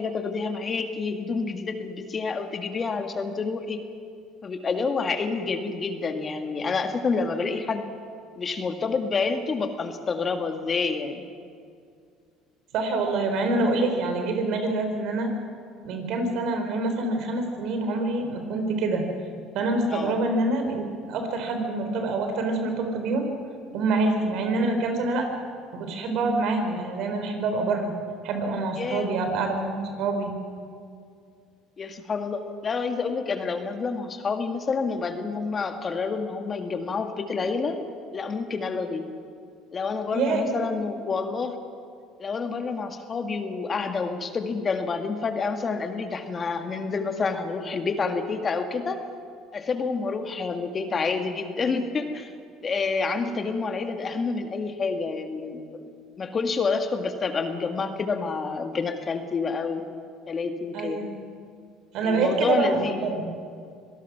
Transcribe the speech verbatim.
تاخديها معاكِ، هدوم جديدة تلبسيها أو تجيبيها علشان تروحي، فبيبقى جو عائلي جميل جدًا يعني، أنا أساسًا لمّا بالاقي حد مش مرتبط بعيلته بابقى مستغربة إزاي يعني! صح والله، مع إن أنا باقول لِك يعني جه في دماغي دلوقتي إن أنا من كام سنة نقول مثلًا من خمس سنين عمري ما كنت كده، فأنا مستغربة آه. إن أنا من أكتر حد مرتب أو أكتر ناس مرتبطة بيهم هم عيلتي، مع إن أنا من كام سنة لأ، ما كنتش أحب أقعد معاهم، يعني دايمًا أحب أبقى برّه، أحب أبقى مع ياه! صحابي، أبقى قاعدة مع صحابي. يا سبحان الله! لا أنا عايزة أقول لِك أنا لو نازلة مع صحابي مثلًا وبعدين هم قرروا إن هم يتجمعوا في بيت العيلة، لأ ممكن ألغي، لو أنا برّه ياه! مثلًا والله لو أنا برّه مع صحابي وقاعدة ومبسوطة جدًا وبعدين فجأة مثلًا قالوا لي ده إحنا هننزل مثلًا هنروح البيت عند تيتة أو كده، أسيبهم وأروح عند تيتة عادي جدًا آآ عندي تجمُّع العيلة ده أهم من أي حاجة يعني، ما آكلش ولا أشرب بس أبقى متجمّعة كده مع بنات خالتي بقى وخالاتي وكده، أيوه، أنا بقيت كده الموضوع بقى لذيذ. مؤخرًا.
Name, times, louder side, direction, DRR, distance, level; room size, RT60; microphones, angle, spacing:
voice 1, 0.0-3.8 4.4-7.9 8.4-11.2 19.9-20.2 28.8-29.1 31.8-37.8 38.1-39.1 39.7-41.6 42.2-49.0 49.5-52.3 52.6-55.9 56.2-59.8 60.3-61.0 62.0-63.1, left 4 dB, 35° left, 6 dB, 2.0 m, -28 dB
voice 2, 12.7-15.3 15.8-19.0 19.5-23.3 23.7-25.3 25.7-27.9 28.2-30.4 40.1-40.5 60.7-61.1 61.9-63.3, right 3 dB, 65° right, 5 dB, 3.8 m, -26 dB
25.0 x 18.0 x 6.1 m, 2.3 s
hypercardioid pair, 70°, 0 cm